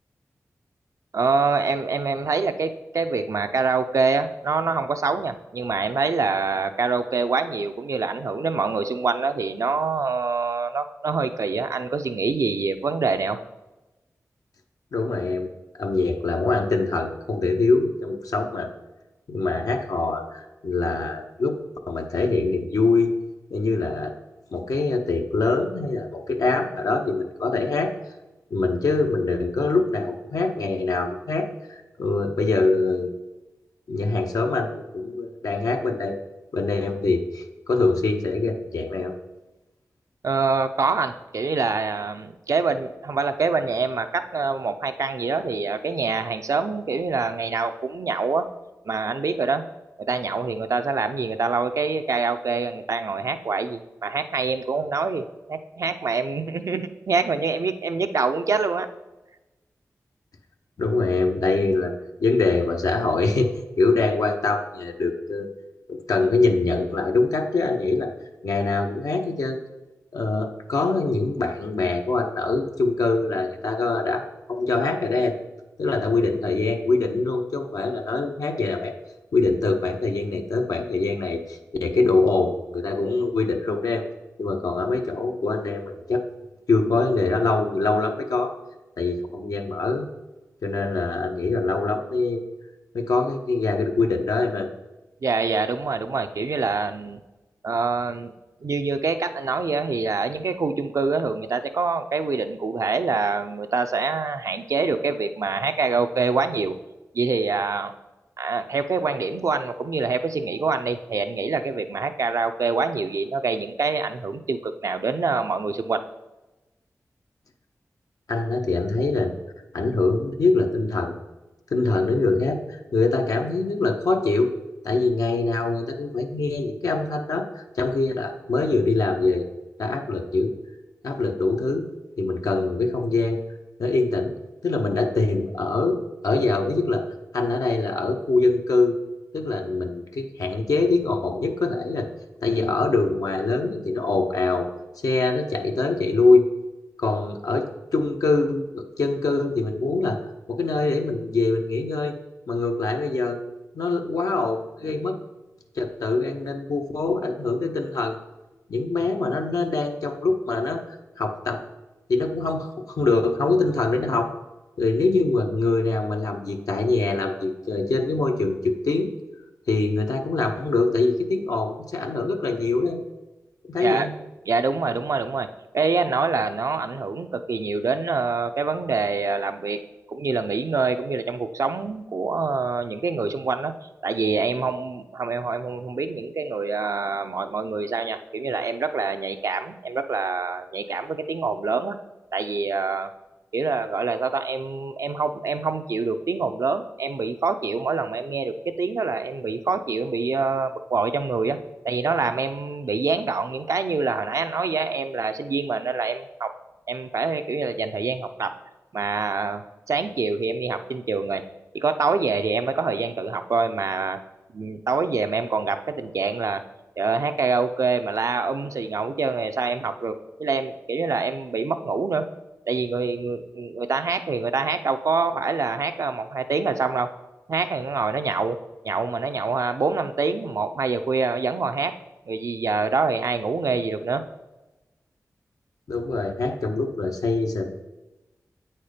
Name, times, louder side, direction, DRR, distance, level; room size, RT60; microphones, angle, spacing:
voice 1, 1.1-13.4 40.2-48.5 48.9-49.6 50.0-58.9 95.2-97.2 97.6-98.3 98.6-106.8 107.1-107.9 108.4-116.0 173.8-174.1 174.5-175.5 175.7-179.8 180.1-192.0 192.3-193.1 193.5-201.6 201.8-206.5 206.9-208.5 208.9-211.4 211.7-214.2 214.5-216.6 217.0-222.3 222.7-227.1 227.5-228.6 228.8-231.9 232.3-234.2, right 4 dB, 60° right, 8 dB, 0.5 m, -25 dB
voice 2, 14.9-15.5 15.8-18.7 19.3-21.6 21.9-23.1 23.5-24.2 24.5-27.9 28.5-33.1 33.9-36.2 36.5-39.2 60.8-61.9 62.2-65.5 65.9-68.1 68.4-69.6 70.1-75.3 75.8-79.0 79.3-84.1 84.4-86.2 86.7-88.5 89.0-90.1 90.6-92.5 92.9-94.7 118.3-119.4 119.7-121.1 121.7-124.5 124.8-129.4 129.8-130.5 131.0-131.9 132.2-133.4 133.8-134.3 134.6-136.0 136.2-137.0 137.3-139.0 139.3-142.1 142.4-144.7 145.0-146.4 147.0-150.2 150.5-152.1 152.5-153.4 153.7-155.2 155.8-158.2 158.7-160.8 161.2-161.6 162.1-164.3 164.8-169.1 169.7-173.0 173.7-174.1 235.9-237.7, left 3 dB, 75° left, 4 dB, 0.8 m, -24 dB
8.2 x 4.4 x 4.9 m, 1.1 s
cardioid pair, 60°, 6 cm